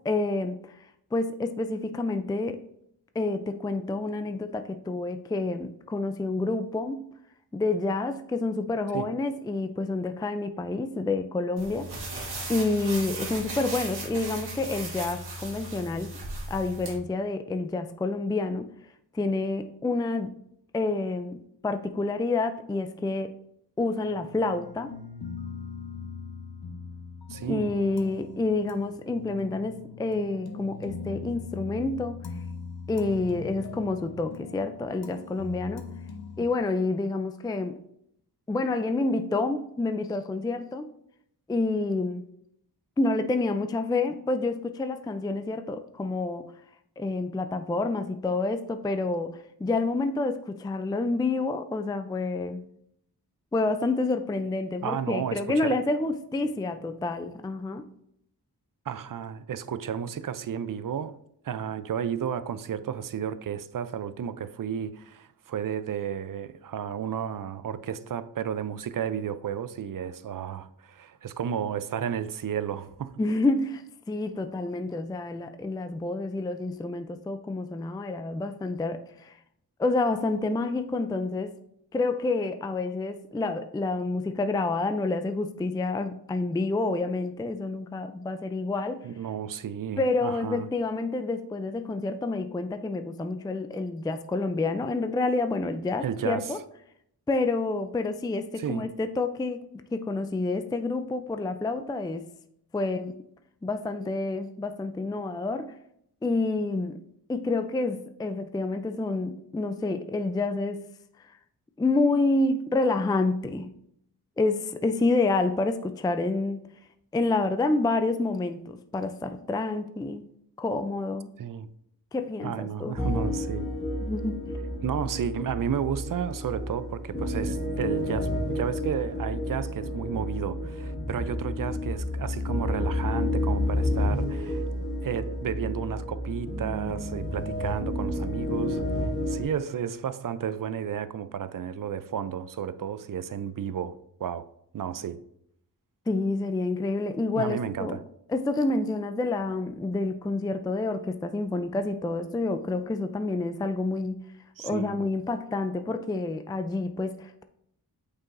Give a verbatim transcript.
Eh, pues específicamente eh, te cuento una anécdota que tuve que conocí un grupo de jazz que son súper Sí, jóvenes y pues son de acá de mi país, de Colombia, y son súper buenos. Y digamos que el jazz convencional, a diferencia del jazz colombiano, tiene una eh, particularidad y es que usan la flauta sí, y, y, digamos, implementan es- eh, como este instrumento y ese es como su toque, ¿cierto? El jazz colombiano. Y bueno, y digamos que, bueno, alguien me invitó, me invitó al concierto y no le tenía mucha fe, pues yo escuché las canciones, ¿cierto? Como en plataformas y todo esto, pero ya al momento de escucharlo en vivo, o sea, fue, fue bastante sorprendente ah, porque no, creo que no le escuchar, hace justicia total. Ajá. ajá, escuchar música así en vivo. Ah, yo he ido a conciertos así de orquestas. Al último que fui fue de, de ah, una orquesta, pero de música de videojuegos y es, ah, es como estar en el cielo. Sí, totalmente. O sea, la- en las voces y los instrumentos, todo como sonaba, era bastante, o sea, bastante mágico. Entonces, creo que a veces la, la música grabada no le hace justicia a, a en vivo, obviamente, eso nunca va a ser igual. No, sí, Pero ajá, efectivamente, después de ese concierto me di cuenta que me gusta mucho el, el jazz colombiano. En realidad, bueno, el el jazz, ¿cierto? jazz, Pero, pero sí, este, como sí. este toque que conocí de este grupo por la flauta es, fue bastante, bastante innovador y, y creo que es, efectivamente son, no sé, el jazz es muy relajante, es, es ideal para escuchar en, en la verdad en varios momentos, para estar tranqui, cómodo. Sí. ¿Qué Ay, piensas no, tú? no, sí. No, sí, a mí me gusta sobre todo porque pues es el jazz, ya ves que hay jazz que es muy movido, pero hay otro jazz que es así como relajante, como para estar eh, bebiendo unas copitas y platicando con los amigos. Sí, es, es bastante, es buena idea como para tenerlo de fondo, sobre todo si es en vivo. Wow, no, sí, Sí, sería increíble. a Igual mí me encanta. esto, esto que mencionas de la, del concierto de orquestas sinfónicas y todo esto, yo creo que eso también es algo muy, o sea, Sí, muy impactante porque allí pues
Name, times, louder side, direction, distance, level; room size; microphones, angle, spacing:
voice 1, 0.0-0.7 1.1-2.6 3.2-7.1 7.5-16.1 16.5-18.7 19.1-20.3 20.7-21.4 21.6-23.3 23.8-24.9 27.5-32.2 32.9-35.9 36.4-37.8 38.5-40.9 41.5-42.2 43.0-46.5 47.0-52.6 53.5-57.9 73.2-79.3 79.8-81.5 81.9-89.1 90.0-96.6 97.3-99.6 99.9-102.2 102.7-103.2 103.6-105.7 106.2-107.0 107.3-110.8 111.2-111.3 111.8-113.7 114.4-116.6 117.1-120.2 120.6-121.3 122.1-123.0 124.0-124.4 146.1-148.0 148.3-154.2 154.6-157.4, left 3 dB, 10° left, 0.3 m, -28 dB
sound 1, 11.6-16.9, right 2 dB, 75° right, 1.5 m, -37 dB
sound 2, 24.0-36.5, left 5 dB, 70° left, 0.9 m, -40 dB
voice 2, 27.3-27.7 54.8-55.8 58.9-61.2 61.4-73.2 89.0-90.7 96.0-96.5 98.6-98.9 121.4-121.7 122.4-123.7 124.8-134.6 135.0-138.8 139.3-144.5 144.7-145.2 147.3-148.0 154.6-155.1, right 8 dB, 55° right, 0.5 m, -32 dB
sound 3, 123.0-139.4, left 1 dB, 30° left, 2.4 m, -30 dB
8.4 x 4.7 x 2.6 m
wide cardioid pair, 75°, 39 cm